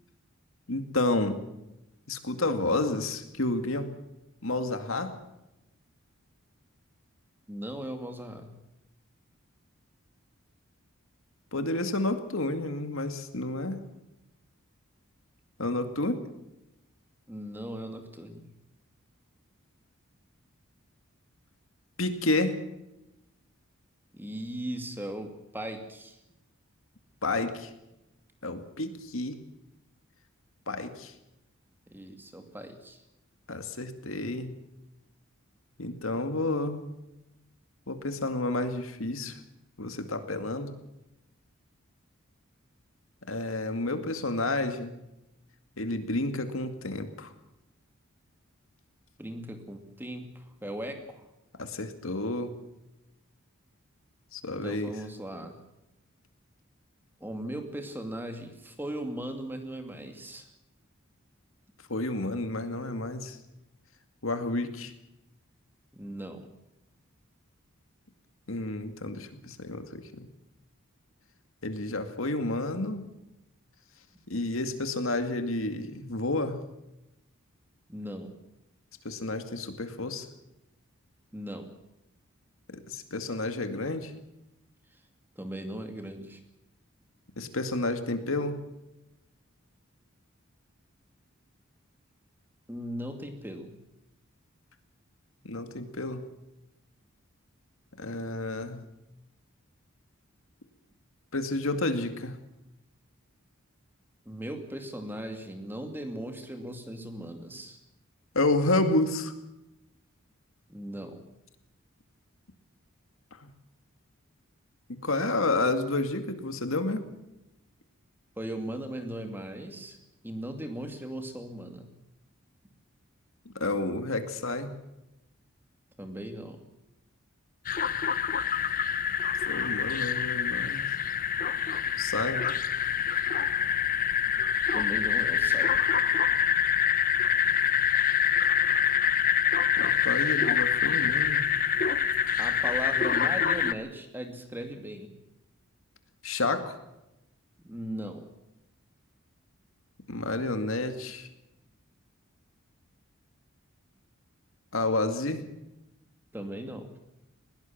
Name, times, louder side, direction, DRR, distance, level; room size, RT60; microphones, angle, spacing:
voice 1, 0.7-1.4 2.1-3.9 4.4-5.1 11.5-13.8 15.6-16.2 22.0-22.6 27.2-27.7 28.4-29.4 30.7-31.1 33.5-34.5 35.8-36.9 37.9-39.4 39.8-40.7 43.3-45.0 45.8-47.3 51.6-52.5 54.3-54.9 61.9-63.4 64.2-64.9 68.5-70.3 71.6-73.0 74.3-76.6 79.0-80.3 82.7-84.1 87.4-88.6 95.4-96.2 98.0-98.9 101.3-102.3 108.3-109.3 113.3-113.4 115.0-117.0 123.5-124.7 129.4-130.8 132.0-132.5 139.8-141.5 146.2-146.8 150.1-151.3 154.7-155.5, left 2 dB, 75° left, 8 dB, 2.2 m, -30 dB
voice 2, 7.5-8.5 17.3-18.5 24.1-26.2 31.9-33.0 49.2-51.3 54.6-55.6 57.2-60.5 65.9-66.4 77.9-78.3 81.3-81.7 84.9-85.0 85.4-86.4 92.7-93.8 104.3-107.8 110.7-111.2 118.4-120.0 120.2-121.9 126.0-126.6 134.7-135.8 142.4-145.1 147.6-148.3 156.3-156.9, right 1 dB, 10° right, 6 dB, 2.4 m, -38 dB
sound 1, 127.7-143.7, left 8 dB, 40° left, 0.9 m, -26 dB
21.0 x 18.0 x 7.3 m, 0.91 s
head